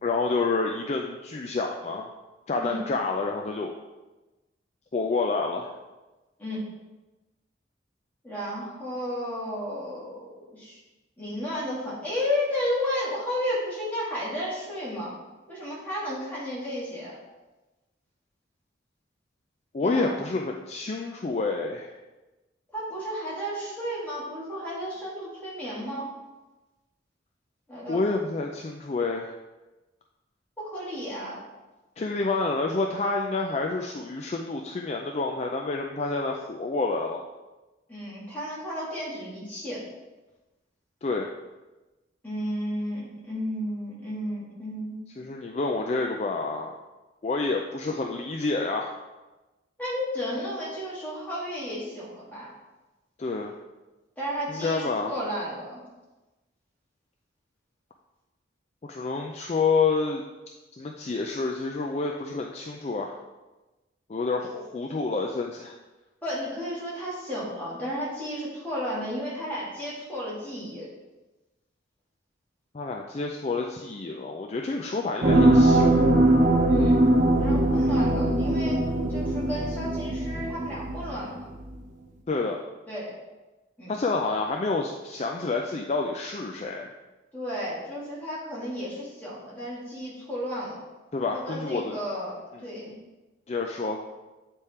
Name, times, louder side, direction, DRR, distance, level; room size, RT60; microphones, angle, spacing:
voice 1, 0.0-2.1 2.5-3.7 4.9-5.7 19.7-21.9 27.9-29.3 32.0-37.2 41.0-41.3 45.2-46.7 47.2-48.9 53.2-53.5 54.5-55.1 58.8-60.2 60.7-63.2 64.1-65.7 72.7-76.0 82.3-82.6 83.9-86.9 91.1-92.0 92.6-92.7 93.5-94.0, left 3 dB, 35° left, 1 dB, 0.4 m, -28 dB
voice 2, 8.2-10.8 11.2-15.1 15.5-17.1 19.8-20.2 22.7-26.1 27.7-28.0 30.6-31.4 37.9-39.8 42.2-45.0 49.8-52.5 54.2-55.8 64.5-64.6 66.2-70.9 76.7-77.0 77.4-78.8 79.1-81.4 82.9-83.1 83.8-84.0 87.3-90.8 91.3-92.9, equal, 10° left, -8 dB, 2.1 m, -33 dB
sound 1, 75.2-81.3 81.7-81.8, right 1 dB, 40° right, 0.8 m, -21 dB
8.1 x 3.5 x 4.3 m, 1.1 s
head